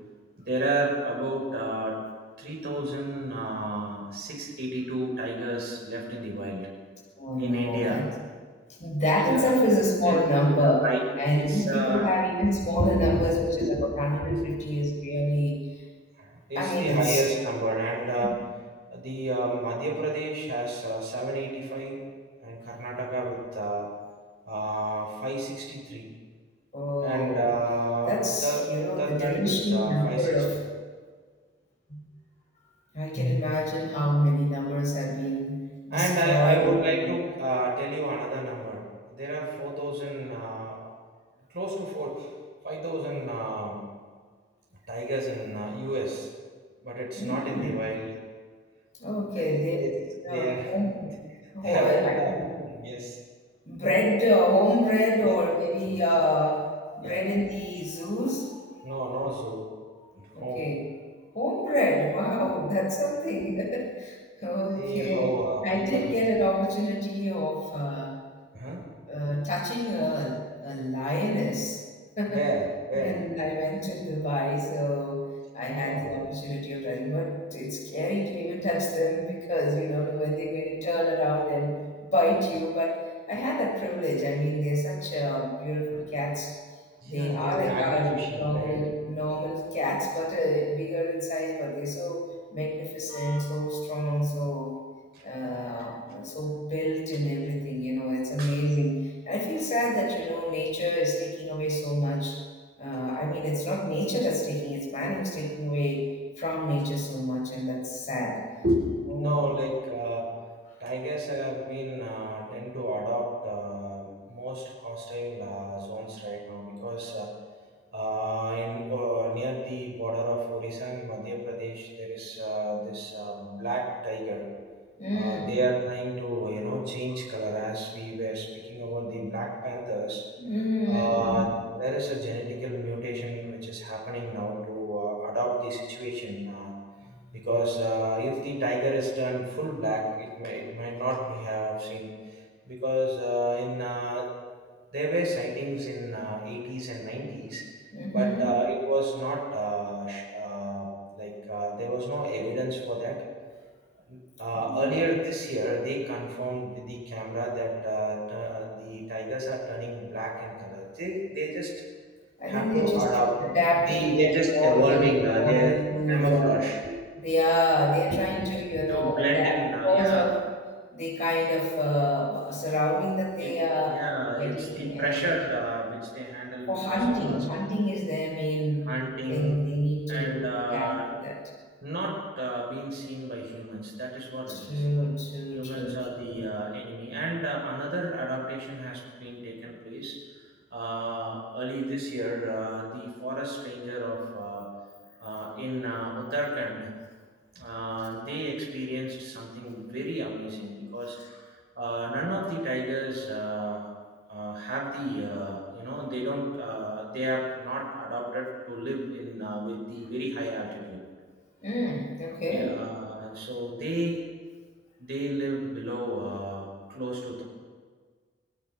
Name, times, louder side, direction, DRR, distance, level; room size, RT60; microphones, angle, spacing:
voice 1, 0.4-2.0 2.4-6.7 7.4-8.0 9.2-9.5 10.1-10.2 10.4-11.0 11.3-12.1 12.8-13.3 14.3-14.5 16.2-18.4 18.9-22.0 22.4-23.9 24.5-26.1 27.0-30.3 35.9-40.8 41.5-42.3 42.6-43.8 44.9-46.3 46.8-48.1 49.4-49.9 50.3-50.7 51.0-51.1 51.6-52.3 52.6-53.2 55.2-56.0 56.4-56.5 57.0-57.2 58.8-59.7 60.4-60.6 63.1-63.2 64.7-66.1 68.5-68.9 72.3-73.2 75.7-76.1 85.9-86.0 87.0-88.8 98.4-98.6 108.6-110.3 110.8-117.3 117.9-124.4 125.1-130.2 130.9-136.7 137.3-142.1 142.7-144.3 144.9-147.7 148.1-153.2 154.1-161.7 162.5-163.3 163.9-165.8 166.1-167.0 168.3-170.3 173.4-173.5 173.9-177.4 178.9-179.6 180.1-181.1 181.8-184.8 185.5-190.2 190.7-194.7 195.2-196.9 197.6-201.2 201.8-203.9 204.3-211.0 212.5-214.2 215.0-217.4, right 1 dB, 60° right, -2 dB, 5.5 m, -31 dB
voice 2, 7.2-8.1 8.8-10.9 11.2-15.6 16.6-17.2 26.7-27.5 28.1-30.5 31.9-32.0 32.9-35.6 35.9-37.1 47.1-47.8 49.0-49.8 50.2-51.0 51.5-52.4 53.7-59.0 60.3-60.8 61.3-64.2 64.4-65.3 65.6-68.2 69.1-70.4 70.6-71.8 72.2-72.4 72.9-75.2 75.5-81.7 82.0-83.0 83.3-86.5 87.0-92.2 92.5-94.7 95.2-99.0 99.3-102.4 102.8-106.0 106.4-108.4 109.1-109.5 125.0-125.5 130.4-131.4 147.9-148.6 154.7-154.9 162.4-163.2 163.5-166.6 167.2-169.5 169.8-170.3 170.9-174.1 174.4-175.2 176.7-178.9 179.3-180.5 180.7-180.9 181.2-181.4 184.5-186.0 186.2-186.5 211.6-212.7, equal, 45° left, -2 dB, 7.5 m, -27 dB
29.5 x 18.5 x 6.3 m, 1.5 s
head